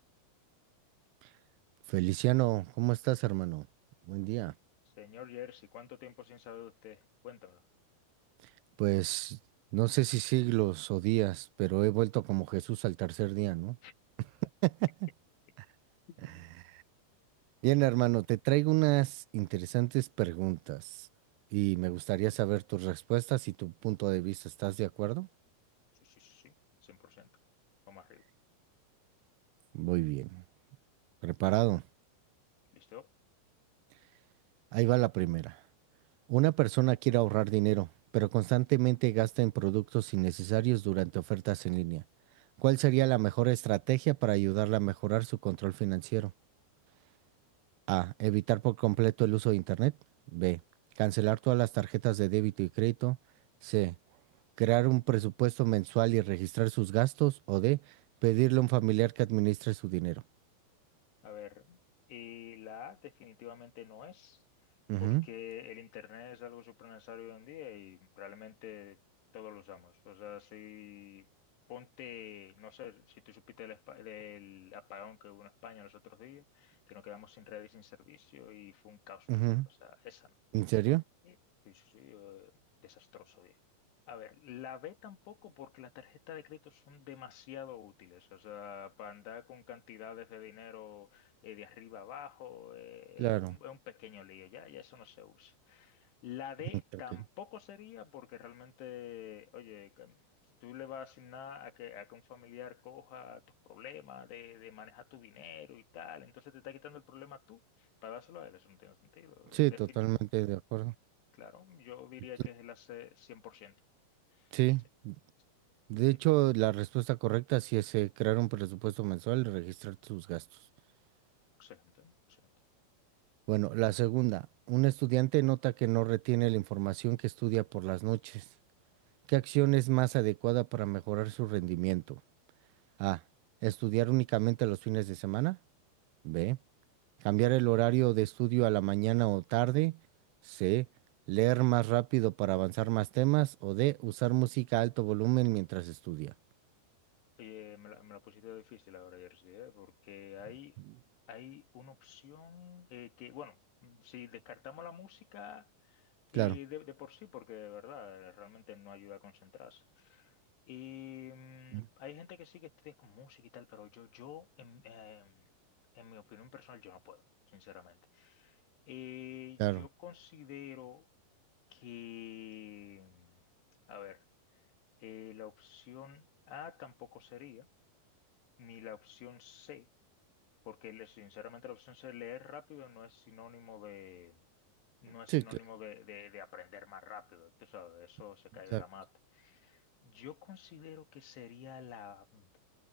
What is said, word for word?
Feliciano, ¿cómo estás, hermano? Buen día. Señor Jersey, ¿cuánto tiempo sin saber de usted? Cuéntamelo. Pues no sé si siglos o días, pero he vuelto como Jesús al tercer día, ¿no? Bien, hermano, te traigo unas interesantes preguntas y me gustaría saber tus respuestas y tu punto de vista. ¿Estás de acuerdo? Sí, sí, sí, sí, cien por ciento. Vamos arriba. Muy bien. ¿Preparado? ¿Listo? Ahí va la primera. Una persona quiere ahorrar dinero, pero constantemente gasta en productos innecesarios durante ofertas en línea. ¿Cuál sería la mejor estrategia para ayudarla a mejorar su control financiero? A. Evitar por completo el uso de Internet. B. Cancelar todas las tarjetas de débito y crédito. C. Crear un presupuesto mensual y registrar sus gastos. O D. Pedirle a un familiar que administre su dinero. A ver, y la A definitivamente no es, Ujú. porque el Internet es algo súper necesario hoy en día y realmente todos lo usamos. O sea, si ponte, no sé, si tú supiste del, espa- del apagón que hubo en España los otros días, que nos quedamos sin red y sin servicio y fue un caos total. Ujú. O sea, esa no. ¿En serio? Sí, sí, sí, eh, desastroso, bien. A ver, la B tampoco porque las tarjetas de crédito son demasiado útiles, o sea, para andar con cantidades de dinero eh, de arriba abajo, eh, es un, Claro. es un pequeño lío, ya, ya eso no se usa. La D Ok. tampoco sería porque realmente, oye, que tú le vas a asignar a que, a que un familiar coja tus problemas de, de manejar tu dinero y tal, entonces te está quitando el problema tú para dárselo a él, eso no tiene sentido. Sí, Definitivamente. totalmente de acuerdo. Claro, yo diría que es la C cien por ciento. Sí. Sí, De hecho, la respuesta correcta sí es eh, crear un presupuesto mensual y registrar sus gastos. excelente, excelente. Bueno, la segunda. Un estudiante nota que no retiene la información que estudia por las noches. ¿Qué acción es más adecuada para mejorar su rendimiento? A. Estudiar únicamente los fines de semana. B. Cambiar el horario de estudio a la mañana o tarde. C. Leer más rápido para avanzar más temas. O D. Usar música a alto volumen mientras estudia. Oye, me la, me la pusiste difícil ahora, Jersey, ¿eh? Porque hay, hay una opción eh, que, bueno, si descartamos la música Claro. y de, de por sí, porque de verdad realmente no ayuda a concentrarse. Y mm, hay gente que sí que estudia con música y tal, pero yo, yo en, eh, en mi opinión personal, yo no puedo, sinceramente. Eh, yo Claro. considero que, a ver, eh, la opción A tampoco sería, ni la opción C, porque le- sinceramente la opción C, leer rápido, no es sinónimo de, no es Sí, cl- sinónimo de, de- de aprender más rápido, tú sabes, eso se cae de la exacto. mata. Yo considero que sería la B,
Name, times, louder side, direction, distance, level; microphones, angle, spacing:
voice 1, 1.9-3.7 4.1-4.5 8.8-9.4 9.7-13.8 14.6-15.1 16.7-16.8 17.6-21.1 21.5-25.3 29.7-30.4 31.2-31.8 34.7-35.6 36.3-37.9 38.1-42.0 42.6-46.3 47.9-50.0 50.3-50.6 51.0-53.2 53.6-54.0 54.6-57.8 58.2-60.2 64.9-65.3 79.3-79.7 80.5-81.0 93.2-93.6 109.5-110.9 114.5-115.2 115.9-120.4 123.5-124.4 124.7-128.5 129.3-132.2 133.0-133.2 133.6-135.6 136.3-136.6 137.3-140.0 140.5-140.9 141.3-146.3 156.4-156.6 161.7-161.9 169.6-169.8 185.3-185.4 188.7-188.8, right 21 dB, 90° right, 2.7 m, -29 dB
voice 2, 5.0-7.6 13.8-13.9 16.1-16.6 26.0-26.6 26.8-27.3 27.9-28.2 32.7-33.1 61.2-61.8 62.1-64.4 65.0-69.0 69.3-71.3 71.7-80.3 81.2-81.4 81.7-82.5 82.8-83.6 84.1-100.2 100.6-110.3 111.3-113.8 114.3-114.6 121.6-122.5 147.4-150.8 151.3-160.4 160.7-165.5 166.0-168.6 168.9-171.1 171.7-173.4 173.9-174.2 175.0-177.7 178.6-179.9 180.7-184.4 185.0-192.6, left 10 dB, 85° left, 4.2 m, -49 dB
omnidirectional pair, 4.7 m